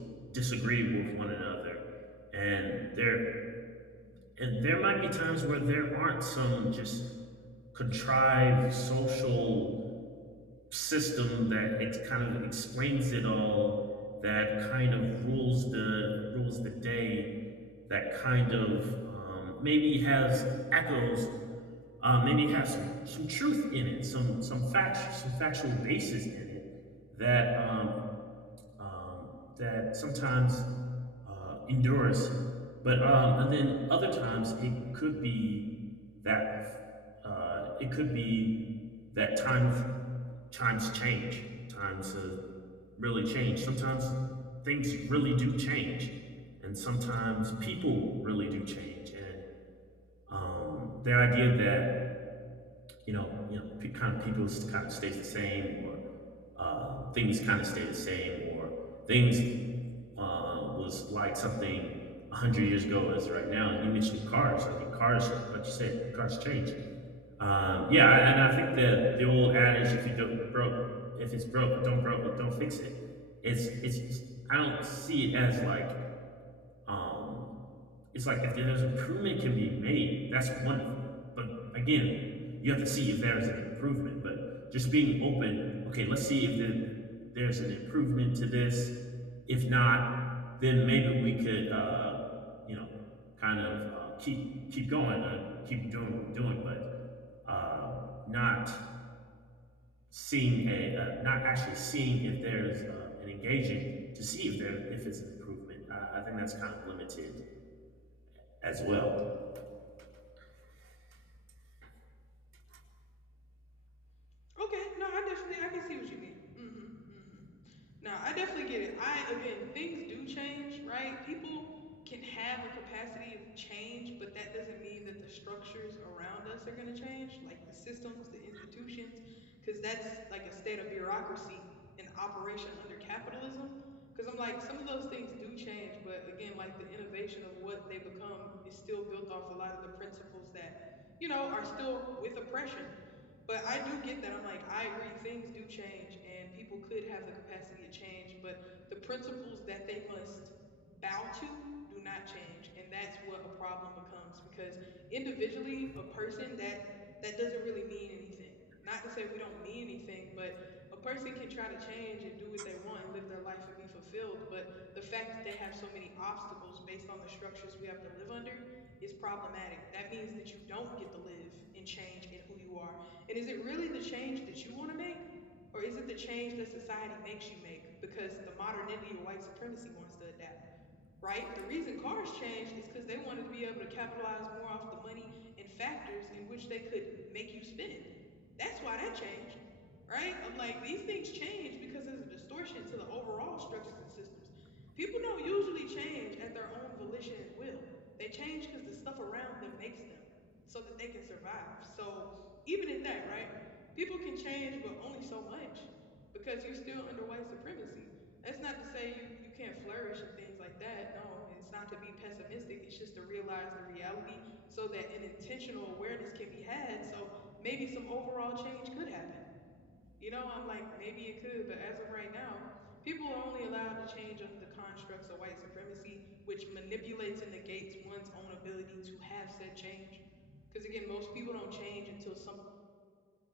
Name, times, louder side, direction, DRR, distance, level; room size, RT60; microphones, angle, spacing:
voice 1, 0.3-1.8 2.3-3.3 4.4-7.0 7.7-9.7 10.7-13.7 14.2-17.3 17.9-20.4 20.7-21.3 22.0-26.6 27.2-28.0 28.8-29.3 29.6-30.6 31.3-32.3 32.8-35.6 36.2-36.5 37.2-38.5 39.1-39.8 40.5-41.4 41.7-42.4 43.0-44.2 44.7-46.1 46.6-49.4 50.3-51.9 53.1-56.0 56.6-58.7 59.1-59.7 60.2-61.9 62.3-66.7 67.4-70.8 71.2-72.9 73.4-74.2 74.5-75.9 76.9-77.5 78.1-81.1 81.4-82.2 82.6-84.4 84.7-86.9 87.3-88.9 89.5-90.1 90.6-92.2 92.7-92.9 93.4-94.4 94.7-95.4 95.7-96.9 97.5-98.8 100.1-103.9 104.2-107.4 108.6-109.1, right 1 dB, 85° right, 2 dB, 4.1 m, -30 dB
voice 2, 114.6-121.6 122.1-131.6 132.0-133.7 134.1-140.7 141.2-142.9 143.5-150.4 150.9-156.8 157.2-158.6 158.8-164.6 165.0-168.6 169.0-175.2 175.7-177.8 178.1-180.6 181.2-188.0 188.6-189.5 190.1-194.6 195.0-197.8 198.2-200.2 200.7-203.5 204.0-205.9 206.4-208.1 208.4-214.4 214.7-217.3 217.6-219.4 220.2-222.6 223.0-226.2 226.5-230.1 230.7-232.5, left 1 dB, 35° left, 5 dB, 3.9 m, -43 dB
27.0 x 25.5 x 7.3 m, 2.2 s
head